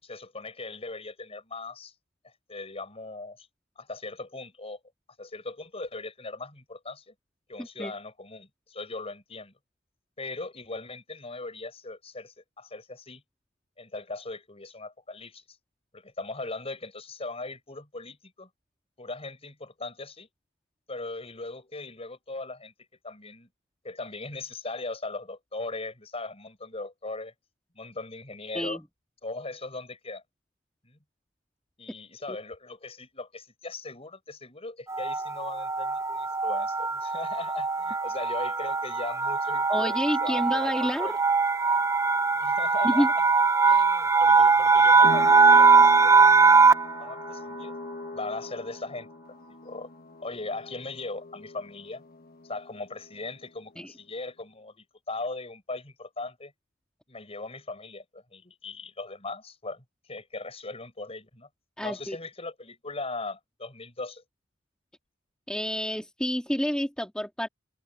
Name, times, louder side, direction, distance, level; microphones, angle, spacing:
voice 1, 0.0-1.9 2.2-3.5 3.8-4.8 5.2-7.1 7.5-9.5 10.2-13.2 13.8-15.6 15.9-18.5 19.0-20.3 20.9-22.7 23.0-23.5 23.8-27.3 27.7-28.8 29.2-30.2 30.8-31.0 31.8-41.2 42.3-43.1 43.7-46.1 47.0-47.7 48.1-49.1 49.6-49.9 50.2-52.0 52.5-56.5 57.1-61.5 61.8-64.2, left 3 dB, 30° left, 6.3 m, -39 dB
voice 2, 7.6-7.9 28.5-28.8 32.3-32.4 39.7-41.2 42.8-43.1 43.7-43.8 53.8-53.9 61.8-62.2 65.5-67.5, equal, 5° left, 1.9 m, -29 dB
sound 1, 34.9-47.0, right 4 dB, 15° right, 0.5 m, -21 dB
sound 2, 45.0-53.4, left 3 dB, 50° left, 1.2 m, -39 dB
head